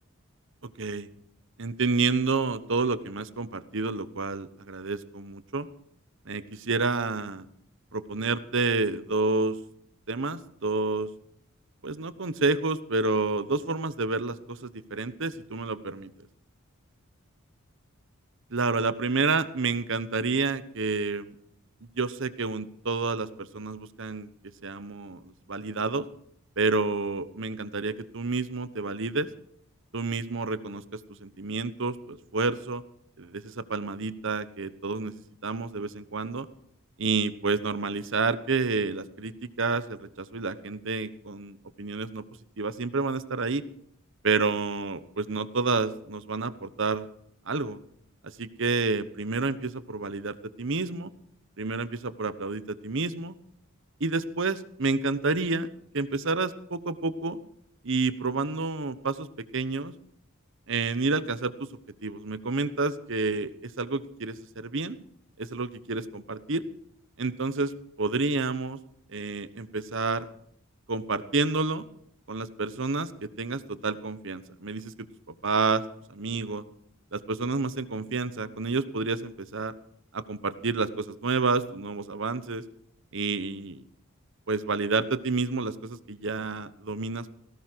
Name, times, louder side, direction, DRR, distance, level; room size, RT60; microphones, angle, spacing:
voice 1, 0.6-1.1 1.6-5.7 6.3-7.4 7.9-9.6 10.1-11.1 11.8-16.1 18.5-21.3 22.0-24.3 24.6-25.2 25.5-26.0 26.6-29.3 29.9-32.8 33.2-36.5 37.0-42.2 42.6-43.6 44.2-47.1 47.5-47.8 48.4-51.1 51.6-53.4 54.0-55.7 55.9-57.4 57.8-59.3 59.5-59.9 60.7-61.5 62.0-65.0 65.4-66.6 67.2-67.7 68.0-68.8 69.1-70.3 70.9-71.9 72.3-73.1 73.4-74.9 75.4-75.8 76.1-76.6 77.1-79.7 80.1-82.6 83.1-83.8 84.5-87.3, right 3 dB, 65° right, 13 dB, 1.1 m, -29 dB
17.5 x 17.5 x 4.6 m, 0.69 s
head